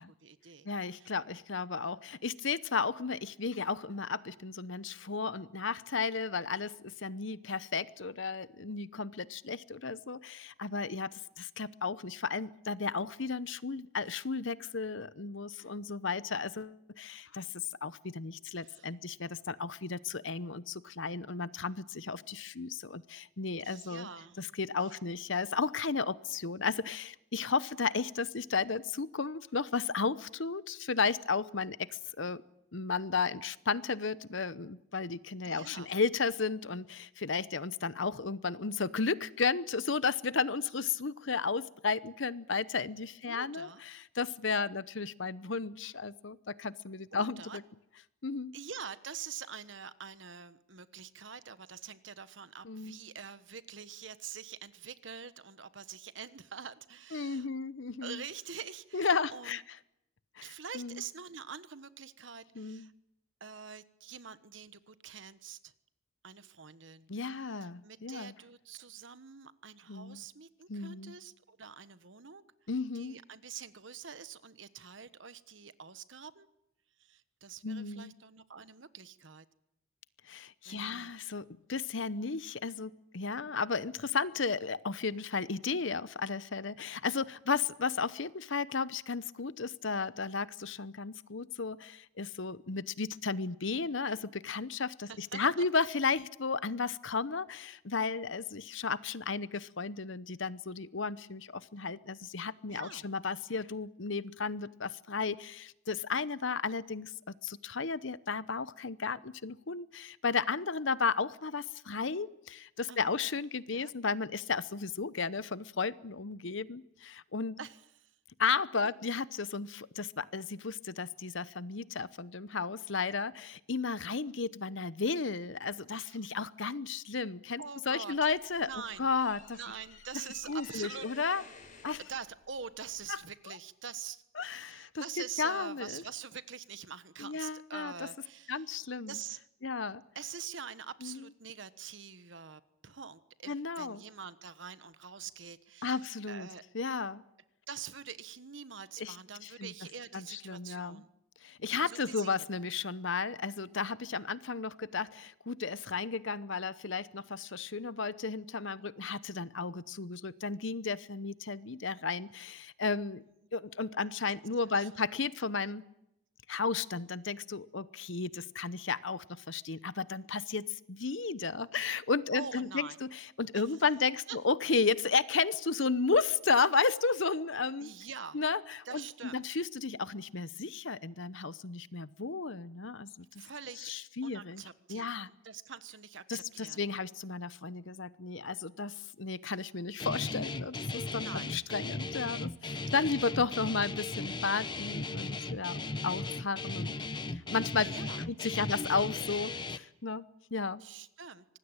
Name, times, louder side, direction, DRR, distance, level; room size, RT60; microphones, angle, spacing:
voice 1, 0.0-0.7 0.9-1.1 18.6-18.9 23.6-24.4 24.8-25.0 35.4-36.0 43.3-43.8 47.1-47.6 48.5-57.5 58.0-59.6 60.4-62.9 63.4-65.7 66.2-67.1 67.5-72.4 72.9-76.5 77.0-79.4 80.6-81.1 95.1-95.7 102.7-103.1 112.9-113.2 113.6-113.9 117.6-118.1 118.8-118.9 126.0-126.2 127.6-128.3 128.6-129.1 129.5-131.1 132.1-134.2 134.5-138.6 139.1-139.4 140.1-146.6 147.7-151.1 151.9-152.5 164.6-164.9 171.7-171.9 172.3-173.0 173.5-173.6 174.3-174.4 177.8-178.4 178.8-179.4 183.3-183.9 184.2-186.8 191.1-191.5 197.8-198.2 200.8-201.5, right 6 dB, 65° right, 14 dB, 1.3 m, -45 dB
voice 2, 0.6-17.5 17.8-24.1 24.4-31.9 32.2-32.4 32.7-47.6 48.2-48.5 52.6-53.0 57.1-58.2 58.9-59.6 60.4-61.0 62.6-62.9 67.1-68.3 69.9-70.2 70.7-71.1 72.7-73.2 77.6-78.1 80.3-117.6 118.4-128.7 129.0-129.6 130.5-131.4 131.8-132.0 133.1-133.2 133.5-133.6 134.4-135.0 135.4-136.0 137.2-137.9 138.5-139.2 139.6-140.0 141.0-141.2 143.5-144.0 145.8-146.5 146.7-147.2 149.0-149.2 149.4-149.7 150.1-151.0 151.4-163.2 163.5-165.8 166.5-177.9 178.3-179.0 179.3-183.4 183.8-184.6 184.9-185.3 186.3-197.0 197.3-197.9 198.3-200.2 200.5-200.8, left 5 dB, 70° left, 18 dB, 0.9 m, -33 dB
sound 1, 128.1-133.3, left 4 dB, 40° left, 5.1 m, -54 dB
Guitar, 190.0-199.8, left 3 dB, 25° left, 0.8 m, -37 dB
25.0 x 19.5 x 9.0 m, 0.83 s
head